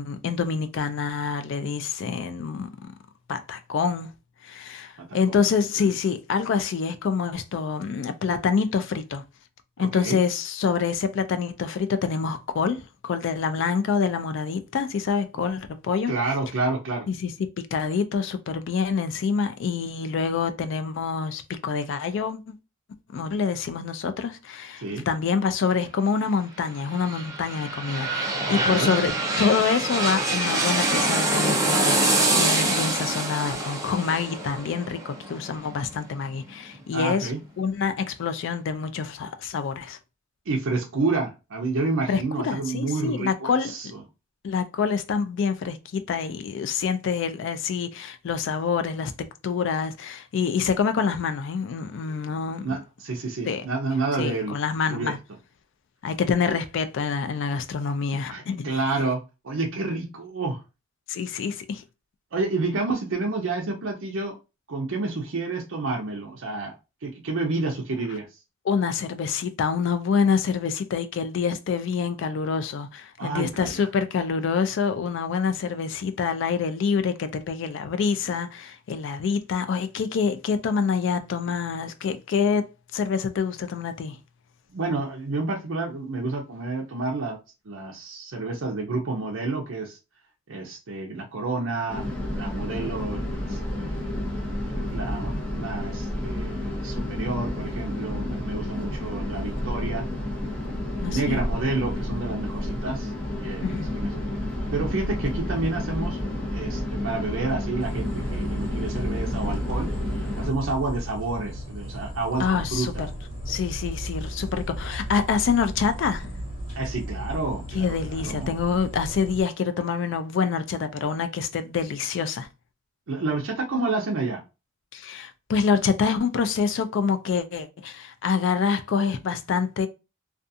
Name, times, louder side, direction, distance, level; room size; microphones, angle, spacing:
voice 1, 0.0-2.9 3.3-4.1 4.4-9.2 9.8-16.1 17.1-17.3 17.7-22.5 23.1-32.0 32.3-37.3 37.6-40.0 42.1-43.7 44.4-49.1 49.4-52.8 53.5-53.6 54.2-55.2 56.0-58.7 61.1-61.8 68.7-82.7 82.9-84.2 101.0-101.4 103.6-103.9 112.4-112.9 113.5-116.3 117.7-122.5 124.9-129.9, left 6 dB, 60° left, 0.3 m, -26 dB
voice 2, 5.0-5.4 5.8-5.9 9.8-10.2 16.1-17.1 24.8-25.0 28.6-28.9 36.9-37.4 40.5-44.0 52.6-54.6 54.9-55.2 56.4-56.5 58.3-60.6 62.3-64.4 64.7-66.7 67.0-68.3 73.2-73.9 84.7-87.4 87.7-90.0 90.5-92.1 92.4-94.0 94.7-100.1 101.0-103.1 103.4-104.2 104.7-106.2 106.5-109.9 110.4-113.1 116.8-118.6 123.1-124.4, right 3 dB, 65° right, 0.5 m, -29 dB
sound 1, 26.7-36.3 36.7-36.8, right 2 dB, 15° right, 0.5 m, -25 dB
sound 2, 91.9-110.5, left 1 dB, 5° left, 0.9 m, -30 dB
sound 3, 107.8-119.4, equal, 90° left, 1.1 m, -35 dB
2.4 x 2.3 x 2.6 m
head